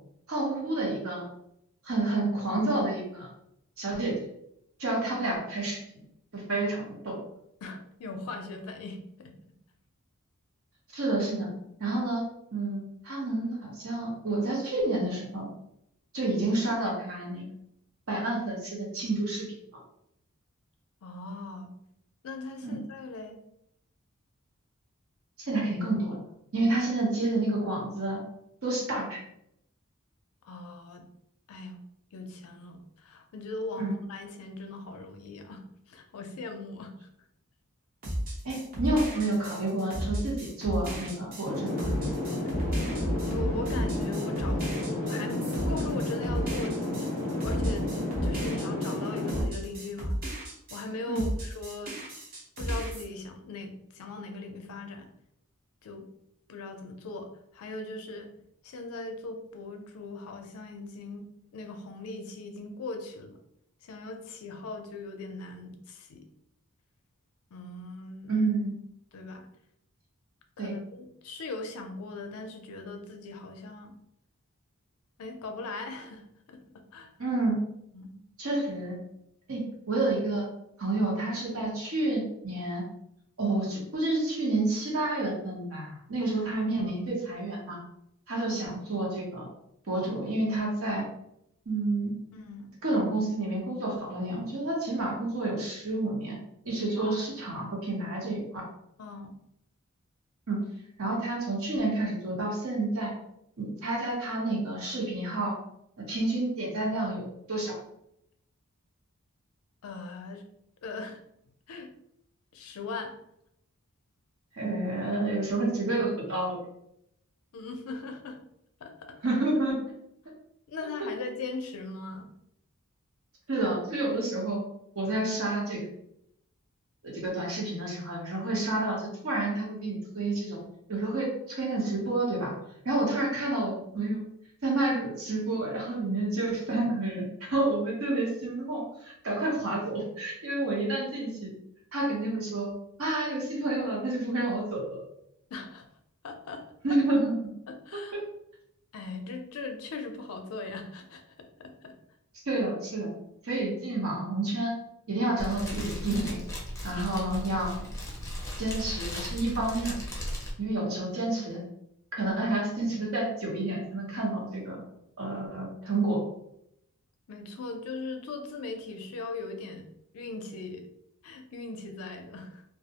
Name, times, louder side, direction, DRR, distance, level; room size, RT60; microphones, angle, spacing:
voice 1, 0.3-1.2 1.8-3.3 3.8-4.2 4.8-6.0 6.3-7.2 10.9-11.5 11.8-12.2 12.5-15.5 16.1-17.4 18.1-19.5 22.6-22.8 25.5-26.2 26.5-28.2 28.6-29.2 33.8-33.9 38.4-41.9 51.1-51.2 68.3-68.7 70.6-70.7 77.2-77.6 78.4-79.0 79.5-80.5 80.8-82.9 83.4-87.8 88.3-89.5 89.9-91.1 91.7-92.1 92.8-96.4 96.6-98.7 100.5-100.6 101.0-103.1 103.6-105.5 106.0-107.7 114.5-116.6 119.2-119.8 123.5-124.6 124.9-125.8 127.0-130.6 130.9-132.5 132.8-134.2 134.6-141.5 141.9-142.7 143.0-145.0 146.8-147.3 148.1-148.2 152.5-153.1 153.4-154.7 155.1-156.4 156.8-157.8 158.6-160.0 160.6-161.6 162.1-164.8 165.2-166.2, right 2 dB, 70° right, -2 dB, 0.9 m, -29 dB
voice 2, 4.9-5.3 7.6-9.3 21.0-21.7 22.2-23.4 30.4-31.1 31.5-31.8 32.1-36.9 43.2-44.7 45.0-46.8 47.4-47.9 48.2-50.2 50.7-51.9 52.6-55.1 55.8-56.0 56.5-58.3 58.6-61.2 61.5-63.4 63.8-66.3 67.5-68.4 69.1-69.5 70.6-73.9 75.2-76.6 76.9-77.1 77.9-78.2 86.2-86.6 88.3-88.7 92.3-92.7 97.0-97.4 99.0-99.3 109.8-110.4 110.8-111.2 111.7-111.9 112.5-113.2 117.5-118.4 118.8-119.2 120.7-122.3 145.5-145.9 146.2-147.0 147.7-148.2 148.9-151.9 156.9-157.6 167.3-169.9 170.1-170.9 171.2-172.6, left 3 dB, 80° left, 6 dB, 0.4 m, -39 dB
sound 1, 38.0-50.9 51.1-53.0, equal, 45° right, 0.8 m, -33 dB
sound 2, 41.4-49.4, left 1 dB, 85° right, 1.2 m, -31 dB
Fire, 155.4-160.5, equal, 15° left, 0.4 m, -37 dB
2.3 x 2.0 x 2.8 m, 0.76 s
head